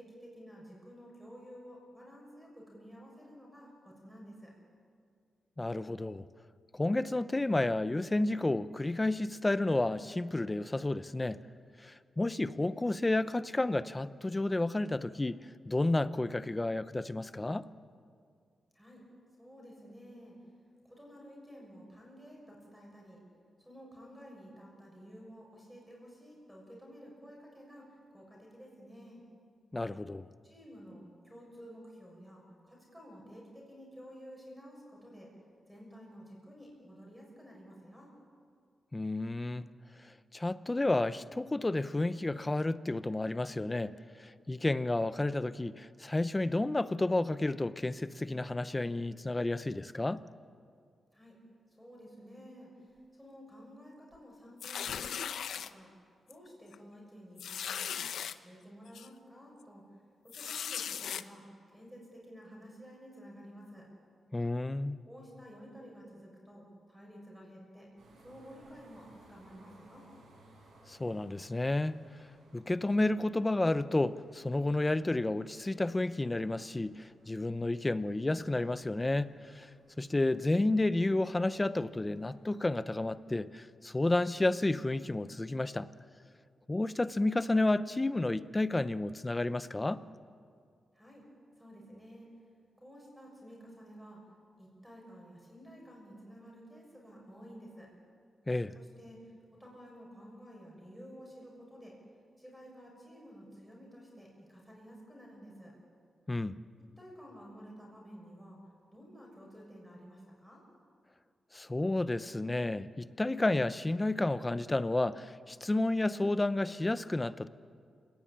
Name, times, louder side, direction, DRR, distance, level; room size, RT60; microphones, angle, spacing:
voice 1, 0.0-4.5 18.7-19.0 19.4-20.4 20.8-23.2 23.6-29.2 30.4-35.3 35.7-38.1 51.1-51.4 51.7-55.9 56.3-59.8 60.2-63.9 65.1-67.9 68.2-70.1 90.9-91.3 91.6-92.3 92.8-94.2 94.6-97.9 98.7-102.0 102.4-105.7 107.0-108.6 108.9-110.6, equal, ahead, -2 dB, 6.8 m, -52 dB
voice 2, 5.6-6.2 6.7-11.4 11.8-17.7 29.7-30.3 38.9-39.6 40.0-50.2 64.3-65.0 70.9-72.0 72.5-79.7 80.0-85.9 86.7-90.0 98.5-98.7 106.3-106.6 111.5-117.5, left 2 dB, 15° left, 14 dB, 0.7 m, -31 dB
sound 1, 54.6-55.7 56.3-56.5 56.7-56.8 57.4-58.3 58.9-59.1 60.3-61.2, left 8 dB, 85° left, 0.8 m, -38 dB
sound 2, 68.0-83.1, right 2 dB, 80° right, 7.2 m, -63 dB
28.5 x 17.5 x 10.0 m, 2.2 s
wide cardioid pair, 140°, 0 cm